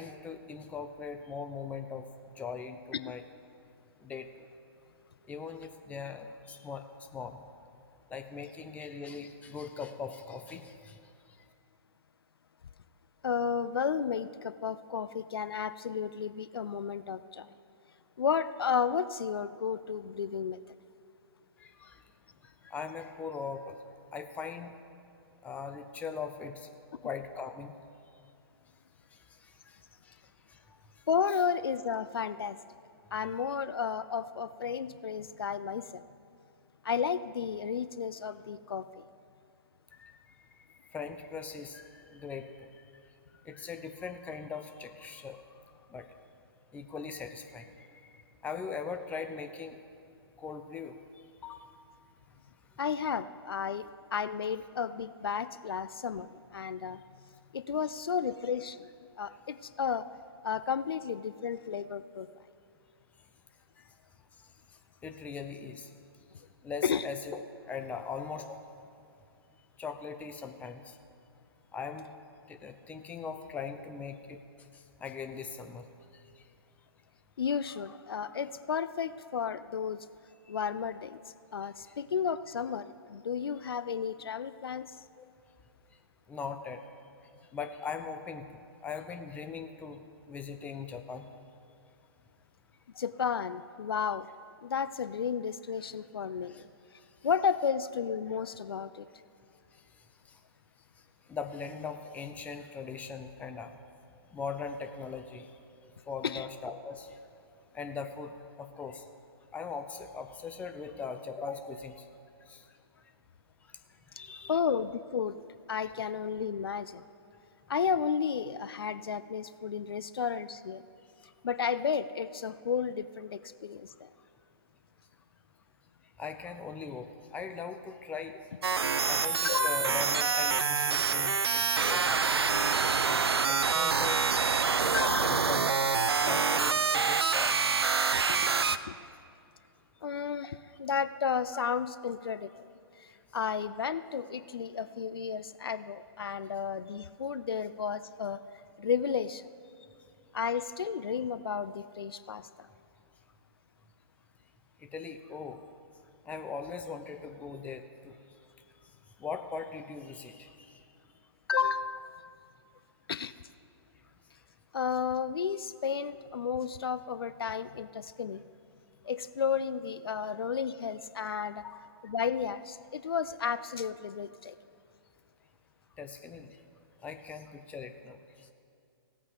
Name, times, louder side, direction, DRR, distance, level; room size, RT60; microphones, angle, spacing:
voice 1, 0.0-2.1 2.4-3.2 4.0-4.5 5.3-7.4 8.1-11.5 21.6-22.0 22.4-24.7 25.4-26.7 27.0-27.8 29.1-31.1 39.9-46.2 46.7-49.8 50.4-51.7 52.7-52.8 63.8-64.0 64.3-65.9 66.3-68.7 69.8-71.0 71.7-72.1 72.5-75.9 76.1-76.5 80.4-80.6 81.6-82.0 85.2-85.3 86.3-86.8 87.5-91.3 96.4-96.6 96.9-97.1 99.7-100.4 101.0-103.8 104.3-107.2 107.7-109.1 109.5-112.1 112.5-113.1 113.6-114.6 121.0-121.3 126.0-128.5 128.9-132.3 133.0-135.7 136.2-138.8 149.8-149.9 154.8-155.6 156.2-160.9 163.9-164.4 171.6-171.8 176.0-176.6 177.0-178.5, left 5 dB, 10° left, 7 dB, 0.7 m, -41 dB
voice 2, 13.2-17.5 18.2-20.6 31.1-32.6 33.1-36.0 36.8-39.0 52.8-53.9 54.1-57.0 57.5-58.9 59.2-60.0 60.4-62.3 66.8-67.0 77.4-80.1 80.5-81.2 81.5-85.0 92.9-94.3 94.6-96.6 97.2-99.1 106.2-106.5 114.5-115.4 115.7-117.0 117.7-120.8 121.4-124.1 129.4-129.9 134.9-135.5 138.3-138.4 138.9-139.0 140.0-142.5 143.0-148.4 148.8-149.5 150.3-152.7 161.5-162.3 163.1-163.3 164.7-168.4 169.0-171.6 172.0-174.6, left 7 dB, 70° left, 14 dB, 0.4 m, -32 dB
sound 1, 128.6-138.8, right 5 dB, 80° right, 0.5 m, -27 dB
16.0 x 8.6 x 5.1 m, 2.5 s
figure-of-eight pair, 120°, 13 cm